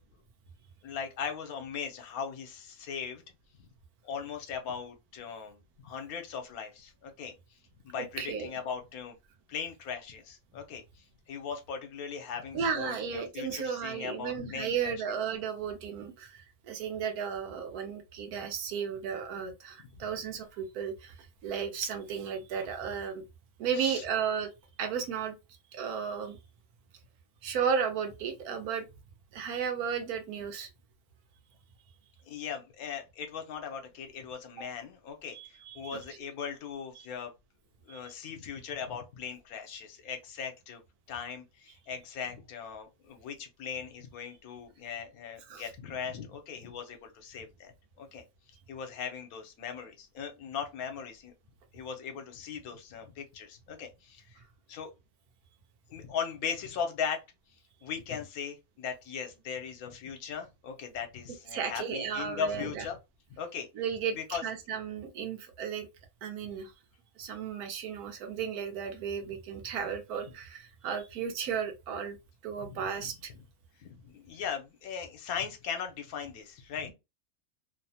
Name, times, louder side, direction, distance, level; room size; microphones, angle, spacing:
voice 1, 0.8-3.2 3.6-3.7 4.0-7.3 7.8-9.2 9.5-14.9 23.8-24.0 32.2-37.3 37.8-40.8 41.1-47.7 48.0-48.2 48.7-51.3 51.7-54.4 54.7-54.9 55.9-57.2 57.8-63.0 63.4-63.7 64.2-64.4 72.6-73.4 73.8-76.9, left 7 dB, 80° left, 1.1 m, -39 dB
voice 2, 8.2-8.5 12.5-23.2 23.6-24.5 24.8-25.3 25.7-26.4 27.4-28.9 29.3-30.7 34.6-34.7 35.3-36.0 37.0-37.1 37.9-38.0 45.5-45.6 61.5-62.8 63.8-65.9 66.2-66.7 67.2-72.2 72.4-73.2, right 7 dB, 80° right, 1.2 m, -34 dB
3.0 x 2.0 x 2.7 m
omnidirectional pair, 1.6 m